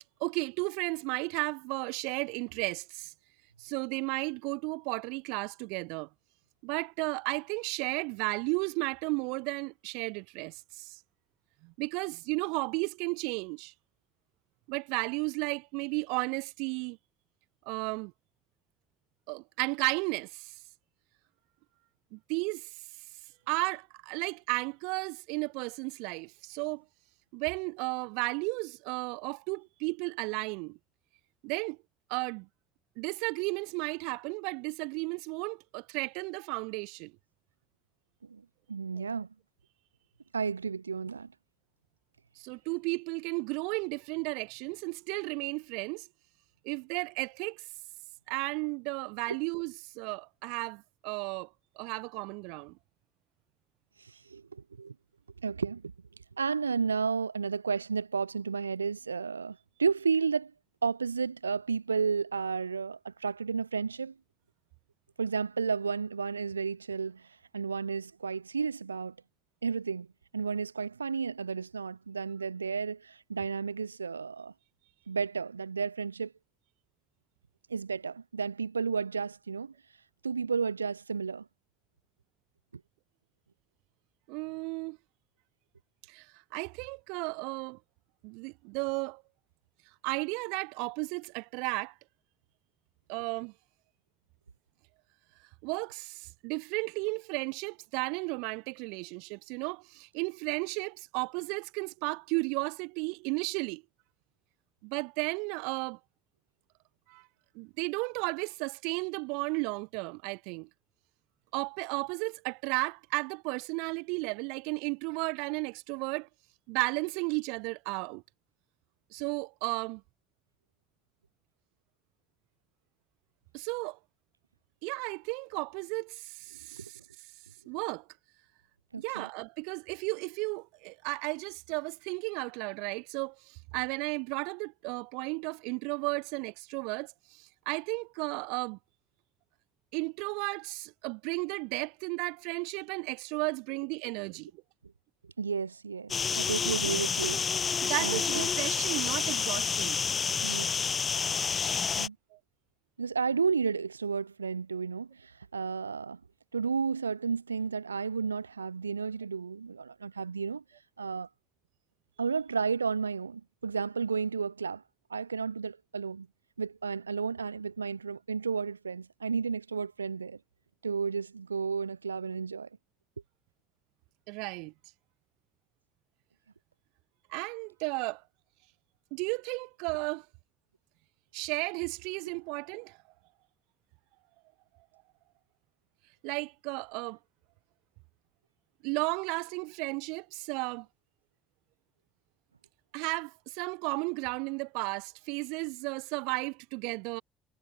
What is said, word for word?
Okay, two friends might have uh, shared interests, so they might go to a pottery class together, but uh, I think shared values matter more than shared interests, because you know hobbies can change, but values like maybe honesty, um, uh, and kindness, these are like anchors in a person's life. So when uh, values uh, of two people align, then uh, disagreements might happen, but disagreements won't uh, threaten the foundation. Mm, yeah, I agree with you on that. So two people can grow in different directions and still remain friends if their ethics and uh, values uh, have uh, have a common ground. Okay. And uh, now another question that pops into my head is, uh, do you feel that opposite uh, people are uh, attracted in a friendship? For example, uh, one one is very chill and one is quite serious about everything, and one is quite funny and other is not. Then that their dynamic is uh, better. That their friendship is better than people who are just, you know, two people who are just similar. Mm, I think uh, uh, the, the idea that opposites attract um works differently in friendships than in romantic relationships. You know, in friendships, opposites can spark curiosity initially, but then uh, they don't always sustain the bond long term, I think. Op- opposites attract at the personality level, like an introvert and an extrovert balancing each other out. So, um, so yeah, I think opposites work. Yeah, Okay. uh, because if you if you i, I just uh, was thinking out loud, right? So uh, when I brought up the uh, point of introverts and extroverts, I think uh, uh, introverts uh, bring the depth in that friendship and extroverts bring the energy. Yes, yes, I totally agree with you. That is refreshing, not exhausting. Yes. Because I do need an extrovert friend to, you know, uh, to do certain things that I would not have the energy to do, or not not have the, you know, uh, I will not try it on my own. For example, going to a club, I cannot do that alone. With an alone and with my intro, introverted friends, I need an extrovert friend there to just go in a club and enjoy. Right. And uh, do you think uh, shared history is important? Like uh, uh, long lasting friendships uh, have some common ground in the past, phases uh, survived together,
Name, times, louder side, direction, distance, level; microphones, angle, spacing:
voice 1, 0.2-3.1 3.6-6.1 6.6-11.0 11.6-13.7 14.7-17.0 17.7-18.1 19.3-20.5 22.1-22.8 23.5-26.8 27.3-30.8 31.4-31.8 32.1-32.5 33.0-37.1 39.0-39.1 42.4-46.1 46.6-47.7 48.3-51.5 51.8-52.8 84.3-85.0 86.1-87.8 88.2-89.2 90.0-91.9 93.1-93.5 95.6-103.8 104.8-106.0 107.1-107.3 107.6-110.7 111.5-116.3 116.7-118.2 119.1-120.0 123.5-124.0 124.8-127.0 127.7-128.0 129.0-138.8 139.9-144.5 147.8-150.0 150.7-150.8 152.3-152.4 174.3-174.7 177.3-178.2 179.1-180.3 181.3-183.0 186.2-187.2 188.8-190.9 192.9-197.2, right 33 dB, 65° right, 5.3 m, -34 dB
voice 2, 38.7-39.3 40.3-41.3 49.3-49.4 54.3-54.9 55.4-55.9 56.4-60.5 60.8-64.1 65.2-67.3 67.5-69.1 69.6-70.1 70.3-74.5 75.1-76.3 77.7-79.7 80.2-81.4 126.7-126.9 128.9-129.3 145.4-147.4 148.0-148.5 150.4-150.7 151.9-152.2 153.0-156.2 156.5-160.6 161.0-161.3 162.2-164.8 165.1-166.3 166.6-170.4 170.8-172.7, right 5 dB, 85° right, 3.1 m, -32 dB
sound 1, 146.1-152.1, left 6 dB, 35° left, 0.9 m, -29 dB
figure-of-eight pair, 55°, 0 cm